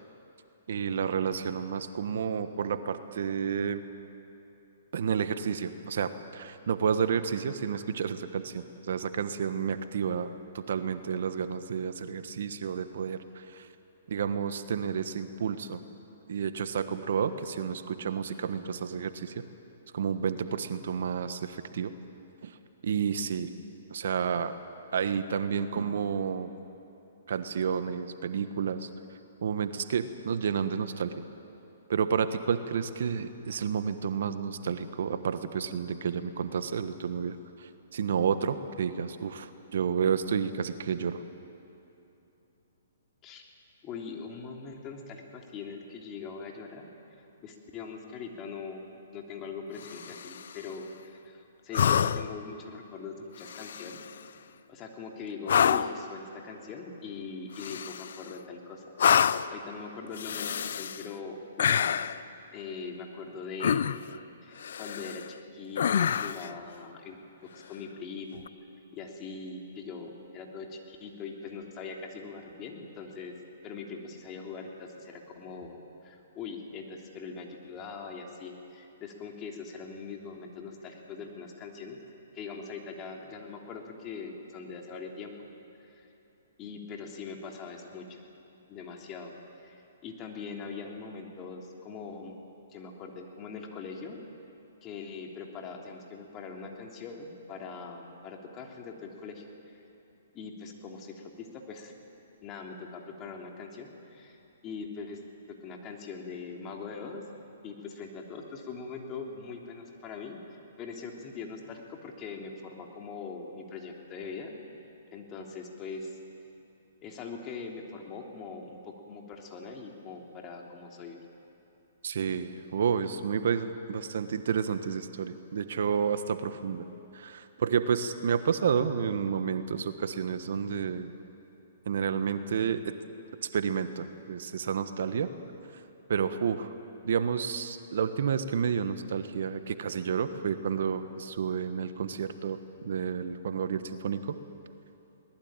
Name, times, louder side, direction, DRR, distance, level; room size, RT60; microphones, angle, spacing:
voice 1, 0.7-3.8 4.9-13.7 14.1-15.8 16.3-19.3 19.9-21.9 22.4-22.5 22.8-23.5 23.9-24.5 24.9-26.5 27.3-28.9 29.4-31.2 31.9-41.2 122.0-126.8 127.1-131.1 131.9-132.8 133.4-135.3 136.1-136.7 137.0-142.6 142.8-144.4, right 7 dB, 65° right, 10 dB, 1.3 m, -30 dB
voice 2, 43.8-46.9 47.4-48.8 49.1-54.1 54.7-62.1 62.5-64.0 64.4-67.2 67.5-68.5 68.9-73.3 73.6-82.0 82.3-85.5 85.8-86.1 86.6-88.2 88.7-89.4 89.6-92.4 92.7-94.2 94.8-99.8 100.3-101.9 102.4-104.4 104.6-105.2 105.5-107.2 107.6-110.4 110.8-114.6 115.1-116.2 117.0-121.2, left 4 dB, 25° left, 1 dB, 3.1 m, -42 dB
sound 1, 49.8-50.5 51.7-52.4 53.4-54.1 55.5-56.0 57.6-58.3 59.0-59.6 60.1-61.1 61.6-62.2 63.6-64.2 64.6-65.3 65.8-66.5 68.4-68.5, left 8 dB, 65° left, 0.6 m, -27 dB
22.0 x 19.5 x 9.0 m, 2.9 s
hypercardioid pair, 140°, 0 cm